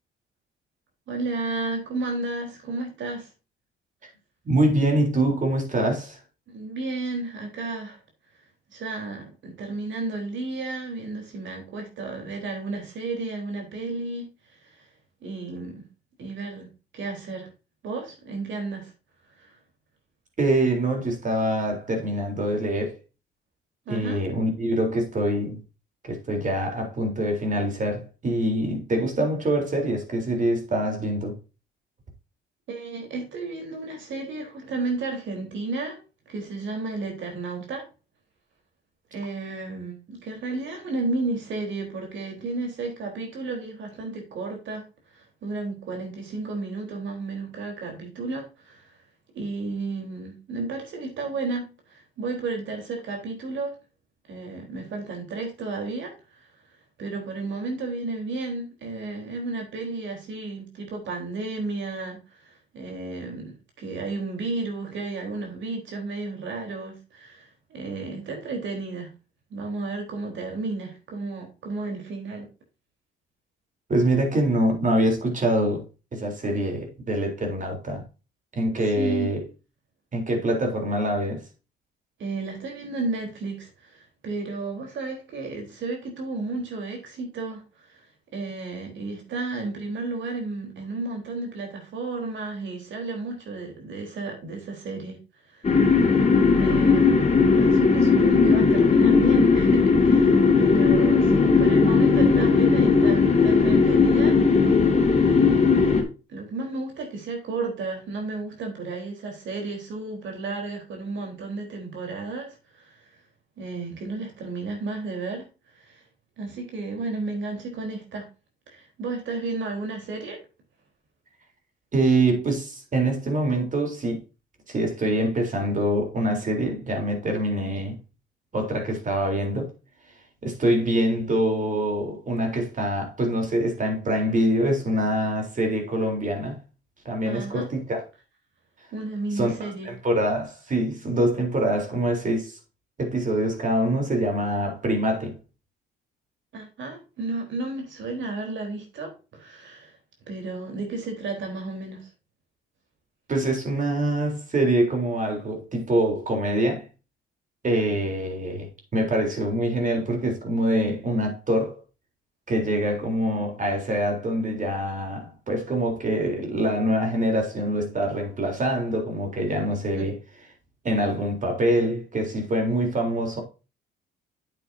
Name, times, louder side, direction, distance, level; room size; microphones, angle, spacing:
voice 1, 1.1-3.3 6.5-8.0 8.7-14.8 15.2-15.9 16.2-17.5 17.8-18.9 19.4-19.6 23.9-24.2 32.7-36.0 36.3-37.9 39.1-44.9 45.1-48.9 49.3-53.7 54.3-56.5 57.0-69.1 69.5-72.5 79.0-79.3 82.2-88.1 88.3-95.2 95.5-96.3 96.6-97.2 97.5-104.8 105.1-105.6 106.3-113.1 113.6-116.0 116.4-118.3 118.7-120.4 137.2-137.7 138.9-139.9 146.5-150.0 150.3-152.1 157.9-158.1 169.9-170.1, right 3 dB, 70° right, 4.0 m, -33 dB
voice 2, 4.5-6.2 20.4-22.9 23.9-25.6 26.0-31.4 73.9-75.8 76.1-78.0 78.5-79.4 80.1-81.4 121.9-124.2 124.7-128.0 128.5-129.7 130.4-136.6 137.1-138.0 139.4-142.6 143.0-145.3 153.3-156.9 157.6-161.8 162.5-170.2 170.8-173.4, right 1 dB, 40° right, 3.8 m, -25 dB
sound 1, 95.6-106.0, left 4 dB, 35° left, 2.4 m, -18 dB
8.9 x 8.3 x 2.8 m
cardioid pair, 90°, 20 cm